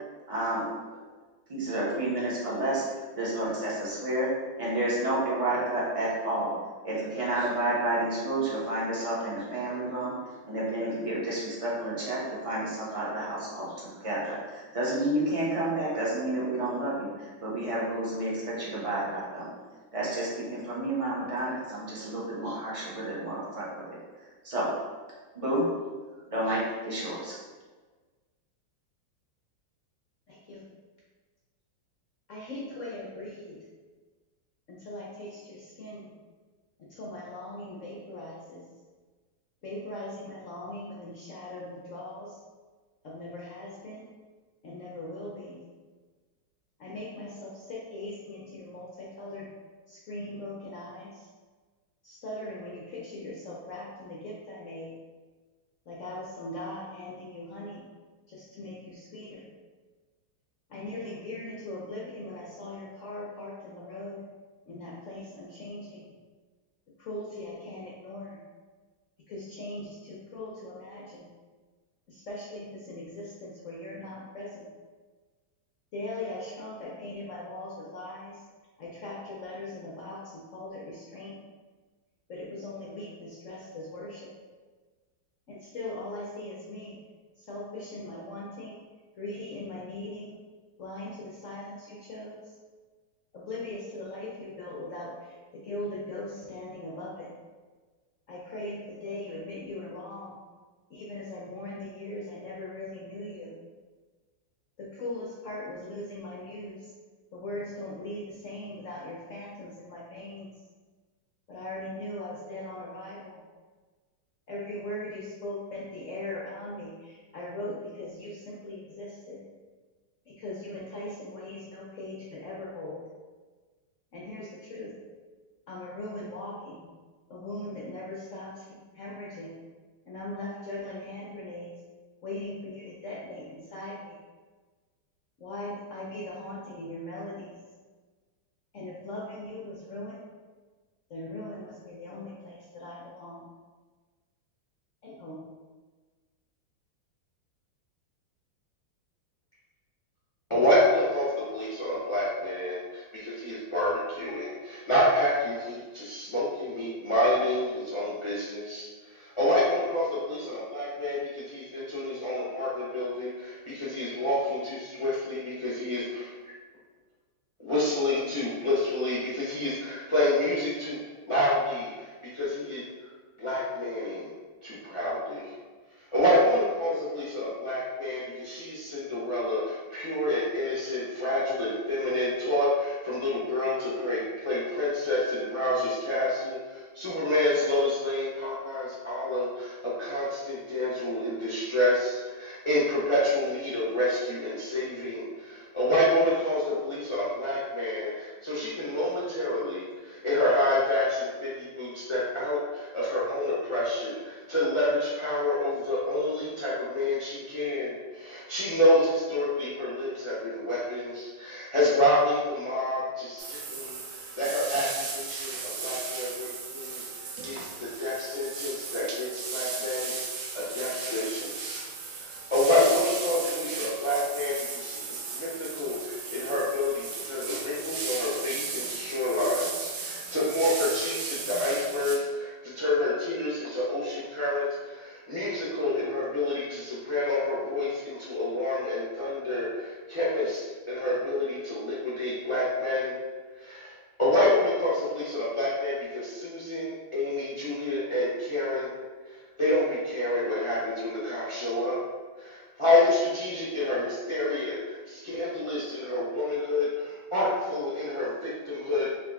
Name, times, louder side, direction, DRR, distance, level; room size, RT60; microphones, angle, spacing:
voice 1, 0.3-0.6 1.5-2.8 3.2-4.3 4.6-6.5 6.8-10.1 10.4-13.7 14.0-17.1 17.4-19.5 19.9-24.0 24.4-24.7 25.4-25.7 26.3-27.3, right 1 dB, 35° right, -6 dB, 0.5 m, -30 dB
voice 2, 30.3-30.6 32.3-33.6 34.7-36.1 36.8-38.6 39.6-42.4 43.0-44.0 44.6-45.6 46.8-49.5 49.9-51.3 52.0-54.9 55.9-57.8 58.3-59.5 60.7-64.2 64.7-66.0 67.0-68.4 69.3-71.3 72.1-74.7 75.9-78.4 78.8-81.3 82.3-84.3 85.5-87.0 87.4-88.8 89.2-90.3 90.8-92.4 93.3-97.3 98.3-100.3 100.9-103.6 104.8-106.9 107.3-110.5 111.5-113.4 114.5-119.4 120.4-123.0 124.1-124.9 125.7-126.7 127.3-128.6 128.9-129.5 130.1-131.7 132.2-134.2 135.4-137.6 138.7-140.2 141.1-143.4 145.0-145.4, left 1 dB, 70° left, -5 dB, 0.7 m, -40 dB
voice 3, 150.5-166.5 167.6-171.0 171.3-172.8 173.4-174.3 174.6-175.5 176.1-217.0 217.4-220.1 220.5-221.8 222.1-225.0 225.3-243.1 243.6-248.9 249.3-252.0 252.4-259.1, left 1 dB, 45° left, -8 dB, 0.4 m, -28 dB
sound 1, 213.4-232.2, right 5 dB, 80° right, 1.3 m, -36 dB
3.7 x 3.4 x 3.5 m, 1.4 s
omnidirectional pair, 2.2 m